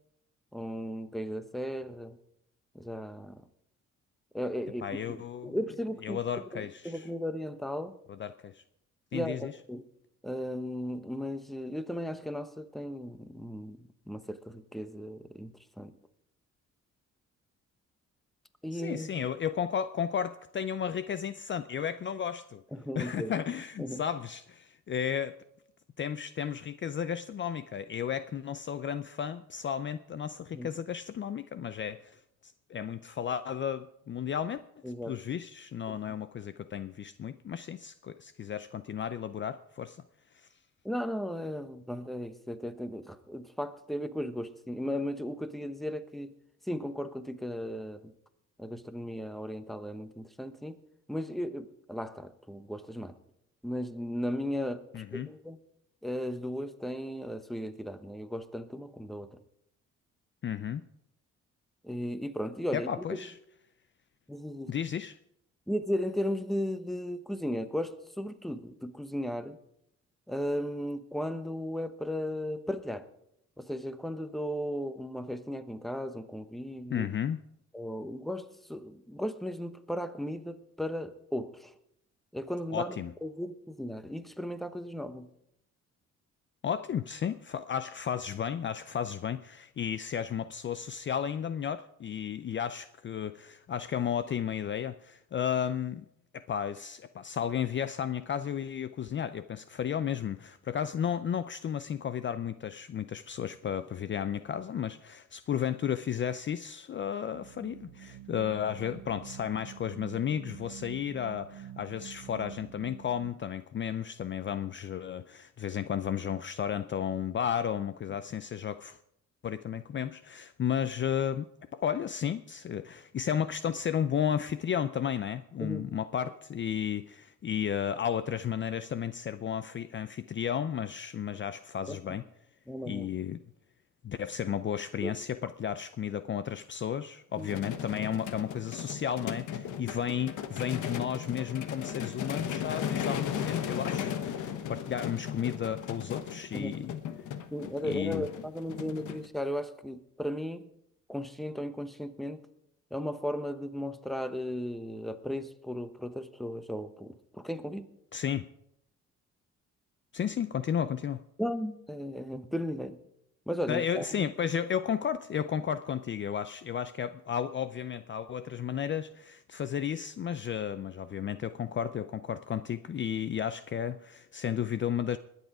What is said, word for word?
um cães da serra, já. Eu, eu, Epá, eu, eu percebo o que tu eu adoro dizes da queijos. comida oriental, Eu adoro queijo. Sim, já, diz, diz. hum, mas eh, eu também acho que a nossa tem hum, uma certa riqueza interessante. Sim, E sim, eu, eu concordo, concordo que tenha uma riqueza interessante. Eu é que não gosto. Sabes? É, temos, temos riqueza gastronómica. Eu é que não sou grande fã, pessoalmente, da nossa riqueza gastronómica, mas é, é muito falada mundialmente, pelos Exato. vistos. Não, não é uma coisa que eu tenho visto muito, mas sim, se, co- se quiseres continuar a elaborar, força. Não, não, é, pronto, é isso. É, tem- tem- de facto, tem a ver com os gostos, sim. Mas, mas o que eu te ia dizer é que, sim, concordo contigo que a, a gastronomia oriental é muito interessante, sim. Mas eu- eu- lá está, tu gostas mais. Mas na minha Uhum. perspectiva, as duas têm a sua identidade, né? Eu gosto tanto de uma como da outra. Uhum. E, e pronto, e olha, Epá, pois. Diz, diz. ia dizer, em termos de, de cozinha, gosto sobretudo de cozinhar. Hum, quando é para partilhar. Ou seja, quando dou uma festinha aqui em casa, um convívio, Uhum. ou- gosto, so- gosto mesmo de preparar comida para outros. É quando me dá Ótimo. prazer de cozinhar e de experimentar coisas novas. Ótimo, sim. Fa- Acho que fazes bem, acho que fazes bem. E se és uma pessoa social, ainda melhor. E, e acho que, acho que é uma ótima ideia. Hum, epá, se, epá, se alguém viesse à minha casa, eu ia cozinhar. Eu penso que faria o mesmo. Por acaso, não, não costumo assim convidar muitas, muitas pessoas para, para virem à minha casa, mas se porventura fizesse isso, ah, faria. Ah, às vezes, pronto, saio mais com os meus amigos, vou sair. ah, às vezes fora a gente também come, também comemos, também vamos. ah, de vez em quando vamos a um restaurante ou a um bar ou uma coisa assim, seja o que for, e também comemos. Mas, eh, epá, olha, sim, se- isso é uma questão de ser um bom anfitrião também, não é? Um- Uhum. uma parte. E, e eh, há outras maneiras também de ser bom anfi- anfitrião, mas, mas acho que fazes bem. É uma maneira. E deve ser uma boa experiência partilhares comida com outras pessoas, obviamente, também é uma, é uma coisa social, não é? E vem, vem de nós mesmo como seres humanos já, já há muito tempo, eu acho. Partilharmos comida com os outros e, Sim, Era, e era mais ou menos onde eu queria chegar. Eu acho que, para mim, consciente ou inconscientemente, é uma forma de demonstrar eh, apreço por, por outras pessoas ou por, por quem convive. sim, sim, sim, continua, continua. Não, é, terminei. Mas olha, Eh, Eu, sim, pois eu, eu concordo, eu concordo contigo. Eu acho, eu acho que há, há, obviamente há outras maneiras de fazer isso, mas, eh, mas obviamente eu concordo, eu concordo contigo e, e acho que é sem dúvida uma das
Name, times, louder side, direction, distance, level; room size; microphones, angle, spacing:
voice 1, 0.5-2.2 2.7-3.4 4.3-8.0 9.1-9.8 10.2-15.9 18.6-19.2 22.7-23.3 23.8-24.0 30.5-30.7 34.8-35.1 35.9-36.0 40.8-46.3 46.7-48.1 48.6-50.8 51.1-53.1 53.6-55.6 56.0-59.4 61.8-63.2 64.3-64.7 65.7-69.6 70.3-73.1 73.6-77.1 77.7-81.7 82.3-85.3 125.6-125.9 131.9-132.0 132.7-133.1 135.0-135.1 137.4-137.5 146.5-146.8 147.5-150.7 151.1-152.5 152.9-157.9 161.4-163.0 163.5-164.3, equal, ahead, 1.0 m, -36 dB
voice 2, 4.8-5.6 6.0-7.0 8.1-8.6 9.1-9.5 18.7-22.6 23.0-25.4 26.0-34.6 35.1-40.0 40.3-40.5 54.9-55.3 60.4-60.8 62.7-63.3 64.7-65.2 76.9-77.4 82.7-83.1 86.6-96.0 96.3-119.0 119.4-132.2 132.9-133.4 134.0-147.0 147.8-148.3 158.1-158.5 160.1-161.2 163.7-175.2, left 8 dB, 40° left, 0.5 m, -33 dB
sound 1, 107.3-113.3, right 11 dB, 80° right, 1.0 m, -47 dB
sound 2, 137.3-149.3, left 9 dB, 80° left, 1.2 m, -36 dB
20.5 x 8.2 x 4.8 m
cardioid pair, 90°, 30 cm